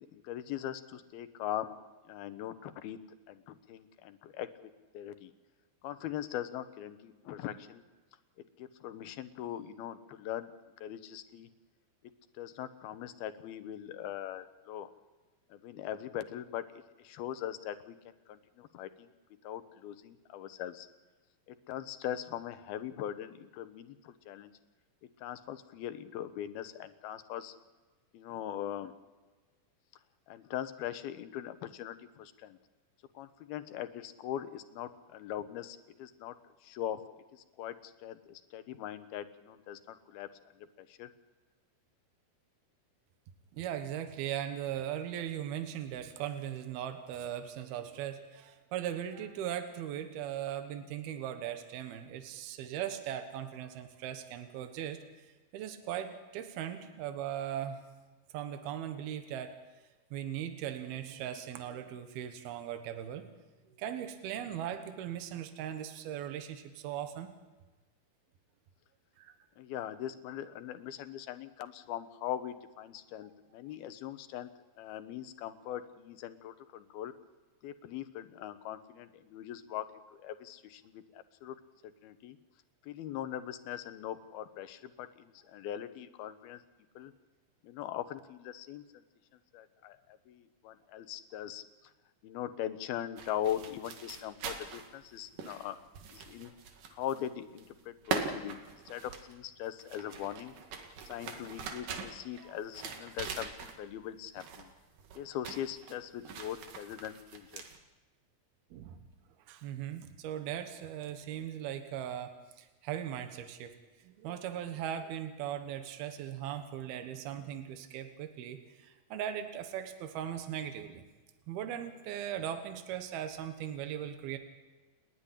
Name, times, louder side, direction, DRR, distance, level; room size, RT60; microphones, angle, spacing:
voice 1, 0.0-1.7 2.1-3.0 3.3-4.5 4.9-5.3 5.8-7.8 8.6-10.5 10.8-11.5 12.4-14.9 15.6-16.6 17.0-18.0 18.3-19.1 19.4-20.9 21.7-24.5 25.2-27.5 28.1-28.9 30.3-32.6 33.2-36.4 36.6-37.0 37.3-37.8 38.0-40.3 40.8-41.1 69.6-74.5 74.8-77.1 77.6-79.9 80.1-81.6 82.0-82.4 82.8-86.6 87.0-87.1 87.6-88.8 89.5-90.0 90.3-91.6 92.2-95.8 96.1-96.5 96.9-98.6 98.9-100.5 101.1-104.7 105.2-107.6, left 11 dB, 80° left, 11 dB, 2.8 m, -41 dB
voice 2, 43.5-57.8 58.3-59.5 60.1-63.3 63.7-67.3 69.2-69.4 102.4-102.6 108.7-109.0 109.5-113.7 114.0-121.0 121.5-124.4, right 10 dB, 80° right, 8 dB, 3.1 m, -39 dB
sound 1, 93.2-97.3 97.6-104.0 104.3-104.7 105.0-107.8, right 5 dB, 60° right, 3.3 m, -42 dB
30.0 x 10.0 x 10.0 m, 1.3 s
omnidirectional pair, 4.5 m